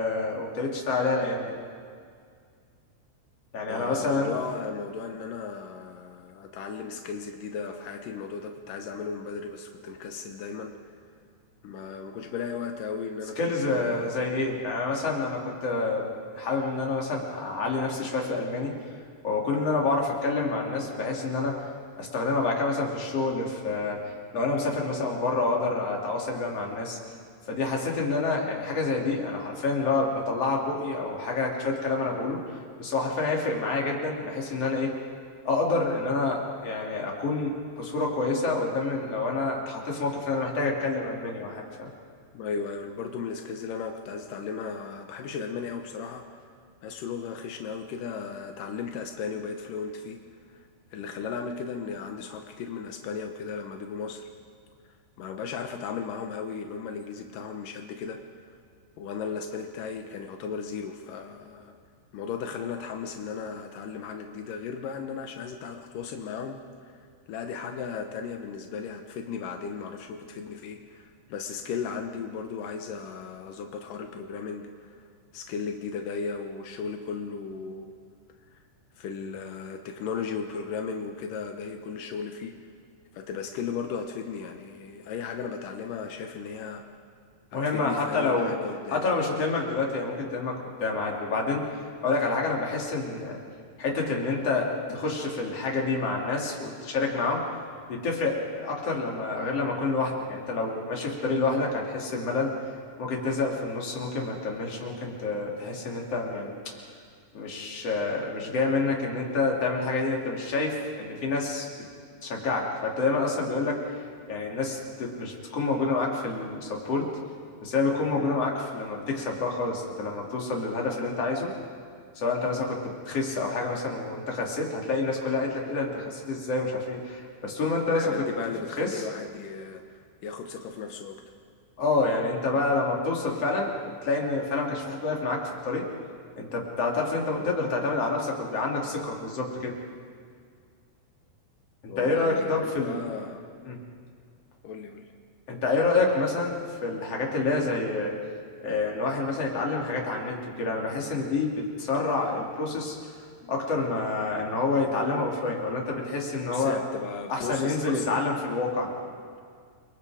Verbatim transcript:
وابتديت تشتغل عليها الايام دي؟ يعني انا مثلا. بصراحة أنا موضوع إن أنا أتعلم سكيلز جديدة في حياتي، الموضوع ده كنت عايز أعمله من بدري بس كنت مكسل دايما. ما ما كنتش بلاقي وقت أوي إن أنا سكيلز كنت. زي ايه؟ يعني أنا مثلا انا كنت حابب ان انا مثلا اعلي نفسي شويه في الالماني، وكل ان انا بعرف اتكلم مع الناس بحيث ان انا استخدمها بعد كده مثلا في الشغل، في لو انا مسافر مثلا بره اقدر اتواصل بيها مع الناس. فدي حسيت ان انا يعني حاجه زي دي انا حرفيا لو بطلعها ببقي او حاجه شويه كلام انا بقوله، بس هو حرفيا هيفرق معايا جدا بحيث ان انا ايه اقدر ان انا يعني اكون بصوره كويسه قدام لو انا اتحطيت في موقف ان انا محتاج اتكلم الماني او حاجه، فاهم؟ ايوه ايوه برضه من السكيلز اللي انا كنت عايز اتعلمها. ما بحبش الالماني قوي بصراحه، بحسه لغه خشنه قوي كده. اتعلمت اسباني وبقيت فلوينت فيه. اللي خلاني اعمل كده ان عندي صحاب كتير من اسبانيا وكده لما بيجوا مصر ما بقاش عارف اتعامل معاهم قوي، ان هم الانجليزي بتاعهم مش قد كده وانا الاسباني بتاعي كان يعتبر زيرو. فالموضوع ده خلاني اتحمس ان انا اتعلم حاجه جديده، غير بقى ان انا عشان عايز أتع- اتواصل معاهم. لا دي حاجه تانية بالنسبه لي هتفيدني بعدين، معرفش ممكن تفيدني في ايه، بس سكيل عندي. وبرضو عايز اظبط حوار البروجرامينج، سكيل جديده جايه، والشغل كله في التكنولوجي والبروجرامينج وكده جاي كل الشغل فيه. فتبقى سكيل برضو هتفيدني، يعني اي حاجه انا بتعلمها شايف ان هي مهمة، هتفيدني في حتى اي لو حاجه قدام. حتى لو مش هتهمك دلوقتي هي ممكن تهمك قدام عادي. وبعدين أقول لك على حاجة، أنا بحس إن حتة إن أنت تخش في الحاجة دي مع الناس وتشارك معاهم دي بتفرق أكتر لما غير لما تكون لوحدك. يعني أنت لو ماشي في الطريق لوحدك هتحس بملل، ممكن تزهق في النص، ممكن ما تكملش، ممكن ت- تحس إن أنت يعني مش مش جاي منك إن أنت تعمل حاجة دي، أنت مش شايف إن في ناس تشجعك. فأنت دايما أصلا بيقول لك يعني الناس بت- مش بتكون موجودة معاك في السبورت، بس هي بتكون موجودة معاك في لما بتكسب بقى خالص. انت لما بتوصل للهدف اللي انت عايزه، سواء انت مثلا كنت بتخس او حاجة مثلا وانت خسيت، هتلاقي الناس كلها قالت لك ايه ده انت خسيت ازاي مش عارف ايه. بس طول ما انت مثلا الحاجات دي بقى كنت اللي بتخلي بتخس، الواحد ي- ياخد ثقه في نفسه اكتر. اه يعني انت بقى لما بتوصل فعلا بتلاقي ان فعلا مكانش في حد واقف معاك في الطريق، انت بتعترف ان انت تقدر تعتمد على نفسك وتبقى عندك ثقة بالظبط كده. انت ايه والله رأيك طب في ال... ده. مم. قول لي قول لي. انت ايه رأيك مثلا في الحاجات اللي هي زي آه، ان واحد مثلا يتعلم حاجات على النت وكده؟ انا بحس ان دي بتسرع البروسيس اكتر ما ان هو يتعلمها اوفلاين، ولا انت بتحس ان بص هي هو بتبقى احسن بروسيس ينزل بسيطه. يتعلم في الواقع؟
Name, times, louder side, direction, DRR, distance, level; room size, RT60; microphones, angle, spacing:
voice 1, 0.0-1.6 3.5-4.4 13.4-16.1 16.3-18.8 19.2-21.6 22.0-24.0 24.3-27.0 27.5-34.9 35.5-41.9 87.5-88.5 88.9-91.7 92.0-93.4 93.8-97.5 97.9-102.5 103.0-106.5 107.3-111.7 112.2-113.9 114.3-117.1 117.6-121.5 122.2-128.3 128.8-129.0 131.8-135.9 136.4-139.8 141.8-143.0 143.6-143.8 145.5-148.2 148.6-153.1 153.5-156.8 157.3-158.9, left 3 dB, 35° left, -1 dB, 3.4 m, -28 dB
voice 2, 3.7-10.9 11.6-14.2 42.3-46.4 46.8-50.2 50.5-50.7 50.9-54.2 55.2-58.2 59.0-61.7 62.1-75.1 75.3-77.9 78.5-78.6 79.0-82.6 83.1-86.8 87.5-89.2 94.9-95.0 118.1-118.3 127.9-131.2 141.9-143.5 144.6-145.1 153.4-153.5 156.5-158.3 159.1-159.4, left 6 dB, 80° left, 4 dB, 1.9 m, -36 dB
29.5 x 23.5 x 5.0 m, 2.1 s
omnidirectional pair, 5.4 m